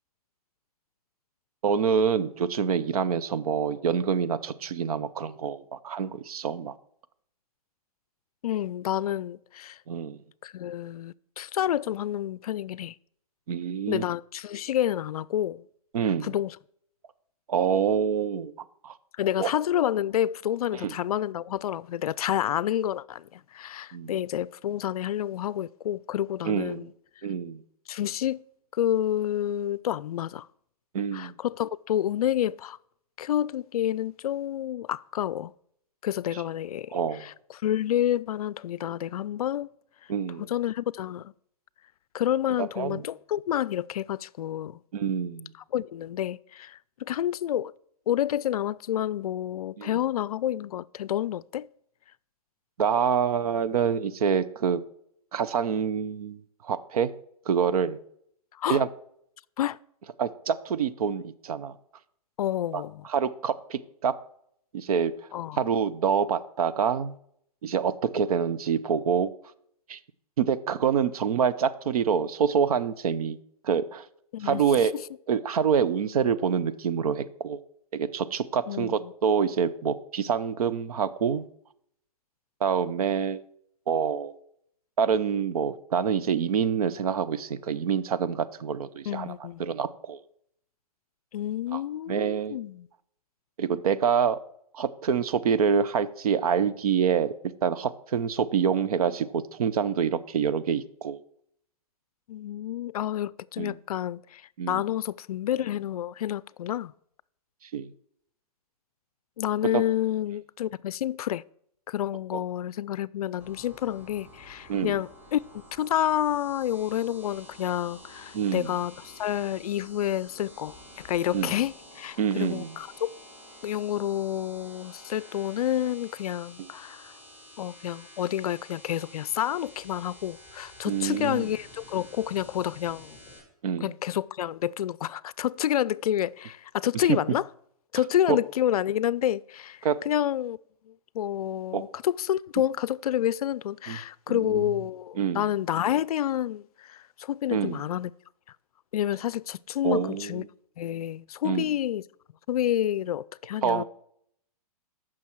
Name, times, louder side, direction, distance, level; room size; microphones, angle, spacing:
voice 1, 1.6-6.7 9.9-10.2 13.5-14.1 15.9-16.3 17.5-18.5 18.8-18.9 19.4-19.5 20.7-20.9 23.9-24.1 26.4-26.9 27.2-27.6 30.9-31.3 36.9-37.3 40.1-40.4 42.8-43.0 44.9-45.5 49.8-49.9 52.8-54.8 55.3-57.1 57.5-58.0 58.7-58.9 60.2-61.7 62.7-64.1 64.7-65.1 65.6-67.1 67.6-69.3 69.9-70.0 70.4-73.4 73.6-74.0 74.4-75.0 75.3-77.6 77.9-81.4 82.6-83.4 83.9-84.4 85.0-89.3 89.6-90.2 91.7-91.8 92.1-92.6 93.6-94.4 94.7-97.3 97.6-101.2 103.6-103.7 104.6-104.8 107.7-107.9 109.7-109.8 112.3-112.4 114.7-115.0 118.3-118.7 121.3-121.5 122.2-122.7 126.6-126.7 130.8-131.5 133.6-133.9 137.1-137.2 138.3-138.4 139.8-140.0 141.7-141.8 143.9-144.0 144.3-144.6 145.2-145.4 147.5-147.8 149.8-150.4 151.4-151.7 153.6-153.8, right 7 dB, 70° right, 0.8 m, -26 dB
voice 2, 8.4-9.8 10.4-12.9 13.9-15.6 16.2-16.6 19.2-26.9 27.9-28.4 28.7-30.5 31.1-32.8 33.2-35.5 36.0-36.9 37.2-37.3 37.6-39.7 40.4-41.3 42.1-44.8 45.7-47.7 48.1-51.7 58.5-58.8 59.6-59.8 62.4-63.1 65.3-65.6 74.3-74.6 74.9-75.0 78.7-79.1 89.1-89.6 91.3-92.9 102.3-104.4 104.7-106.9 109.4-111.4 111.9-123.2 123.6-127.1 127.6-133.2 133.8-137.5 137.9-139.8 140.1-140.6 140.9-148.1 148.9-150.4 150.8-152.0 152.5-153.8, left 11 dB, 70° left, 0.4 m, -29 dB
sound 1, 113.4-133.4, equal, 10° right, 5.3 m, -50 dB
14.5 x 6.2 x 4.6 m
hypercardioid pair, 145°, 20 cm